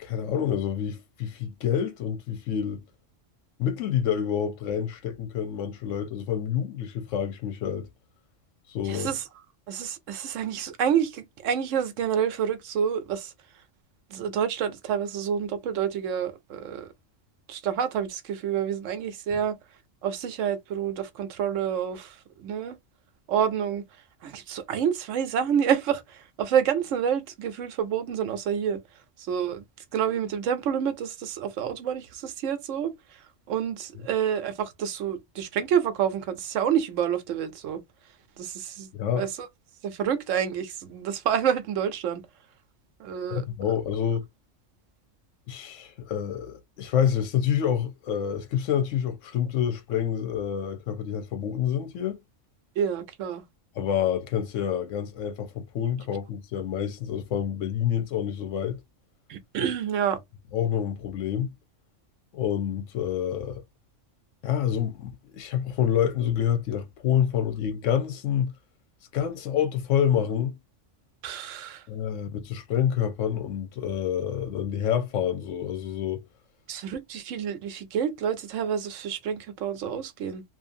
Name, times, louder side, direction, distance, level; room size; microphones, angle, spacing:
voice 1, 0.0-2.8 3.6-7.9 8.7-9.1 38.9-39.3 43.3-44.2 45.5-52.2 53.8-58.8 60.5-61.5 62.3-63.6 64.4-68.5 69.1-70.6 71.9-76.2, left 9 dB, 80° left, 1.0 m, -27 dB
voice 2, 8.9-9.2 9.7-13.3 14.1-16.9 17.5-19.6 20.0-22.8 23.3-23.8 24.2-28.8 29.2-29.6 29.9-32.9 33.5-37.8 38.4-38.9 39.2-39.5 39.8-42.2 43.0-43.4 52.8-53.4 59.3-60.2 71.2-71.8 76.7-80.4, right 8 dB, 85° right, 1.0 m, -28 dB
2.7 x 2.4 x 2.5 m
omnidirectional pair, 1.3 m